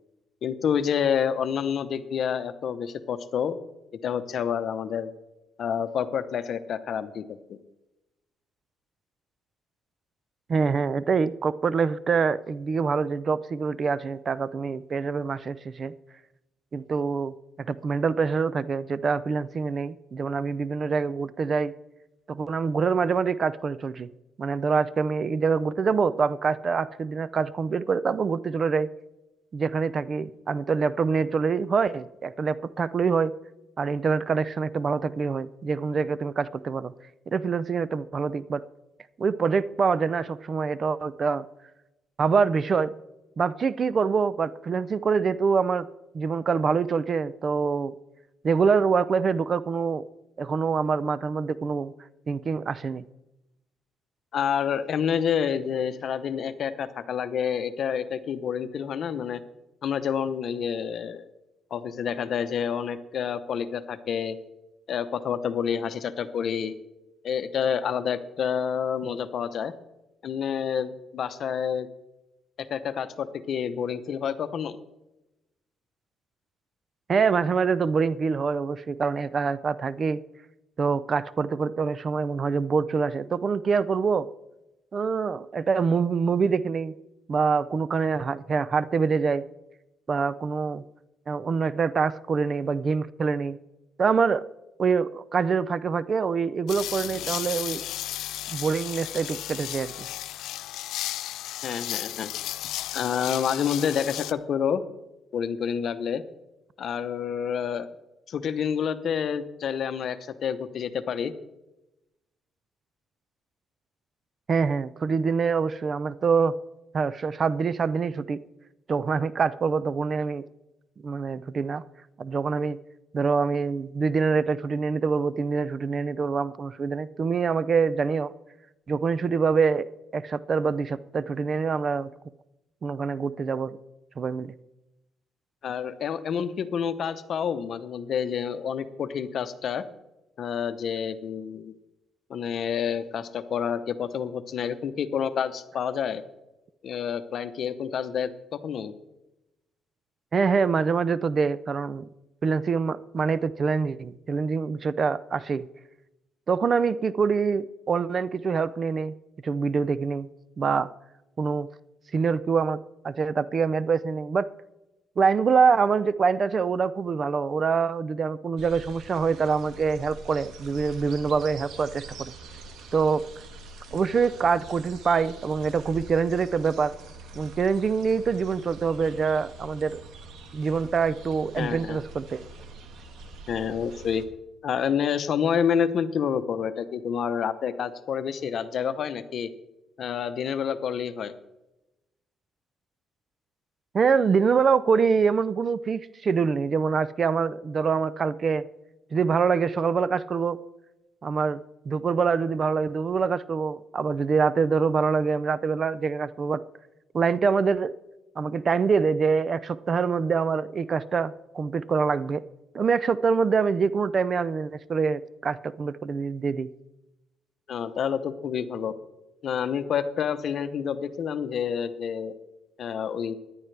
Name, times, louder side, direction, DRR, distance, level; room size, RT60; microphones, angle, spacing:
voice 1, 0.4-3.6 4.0-5.1 5.6-7.2 7.5-7.6 54.3-59.4 59.8-61.2 61.7-64.4 64.9-66.7 67.2-69.7 70.2-71.9 72.6-74.8 101.6-102.3 102.9-104.8 105.3-106.2 106.8-107.9 108.3-111.3 135.6-139.8 140.4-141.7 142.3-146.2 146.8-148.9 181.6-182.0 183.5-184.2 184.6-189.5 190.0-191.3 217.7-218.9 219.4-222.3 222.8-223.3, left 7 dB, 60° left, 12 dB, 0.8 m, -28 dB
voice 2, 10.5-15.9 16.7-17.3 17.7-21.7 22.3-24.1 24.4-28.9 29.5-33.3 33.8-36.9 37.3-38.6 39.2-41.5 42.2-42.9 43.4-45.9 46.1-47.9 48.4-50.0 50.4-51.9 52.3-53.0 77.1-80.2 80.8-84.3 84.9-86.9 87.3-89.4 90.1-90.8 91.3-93.6 94.0-94.4 94.8-97.8 98.5-99.9 114.5-116.5 116.9-118.4 118.9-120.4 121.0-121.8 122.2-122.8 123.1-128.3 128.9-132.1 132.8-133.8 134.2-134.5 150.3-152.1 152.4-155.7 156.5-159.1 159.4-160.3 160.6-160.9 161.4-161.7 162.1-162.8 163.0-164.5 165.2-172.3 172.9-173.2 173.9-177.0 177.4-180.0 180.5-182.4 193.9-198.6 199.1-200.6 201.2-201.6 201.9-206.6 207.1-207.9 208.4-212.4 212.7-216.7, right 5 dB, 45° right, 17 dB, 0.5 m, -25 dB
sound 1, 96.7-104.3, left 14 dB, 90° left, 0.4 m, -34 dB
sound 2, 168.6-184.3, right 3 dB, 85° right, 1.4 m, -45 dB
17.0 x 11.0 x 3.3 m, 0.95 s
cardioid pair, 90°, 0 cm